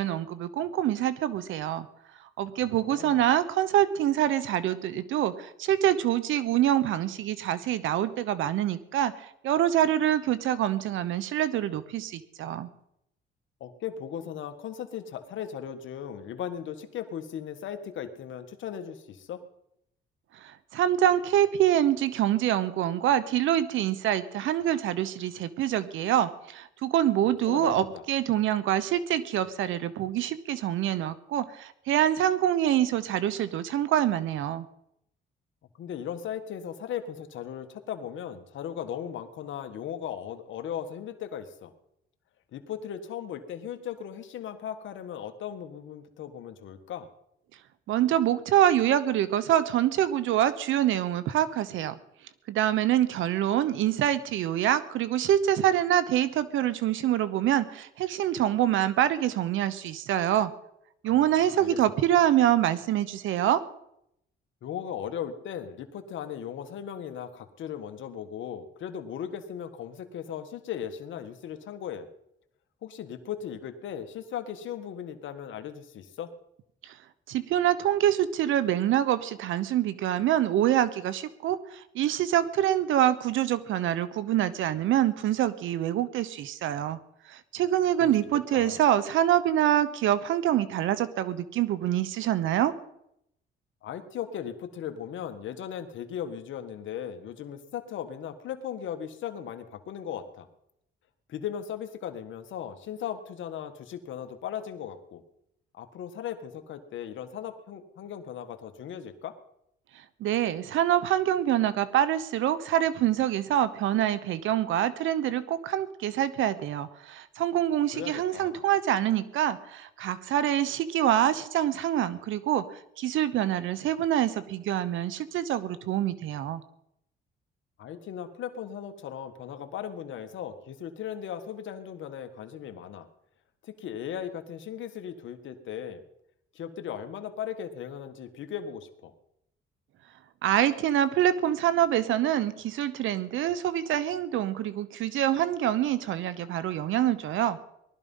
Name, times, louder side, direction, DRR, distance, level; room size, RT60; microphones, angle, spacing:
voice 1, 0.0-1.9 2.4-12.7 20.4-34.6 47.9-52.0 52.5-60.5 61.0-63.6 76.8-76.9 77.3-87.0 87.3-92.7 110.2-122.6 123.0-126.6 140.4-147.6, right 11 dB, 85° right, 16 dB, 1.0 m, -25 dB
voice 2, 2.6-3.3 13.6-19.4 27.5-28.0 35.8-41.7 42.5-47.1 61.0-61.8 64.6-72.1 72.8-76.3 88.0-88.1 88.5-88.8 93.8-100.5 101.3-105.2 105.7-109.4 117.9-118.6 127.8-133.1 133.6-136.0 136.5-139.1, left 9 dB, 75° left, 8 dB, 1.6 m, -37 dB
19.5 x 12.5 x 5.5 m, 0.79 s
cardioid pair, 90°, 20 cm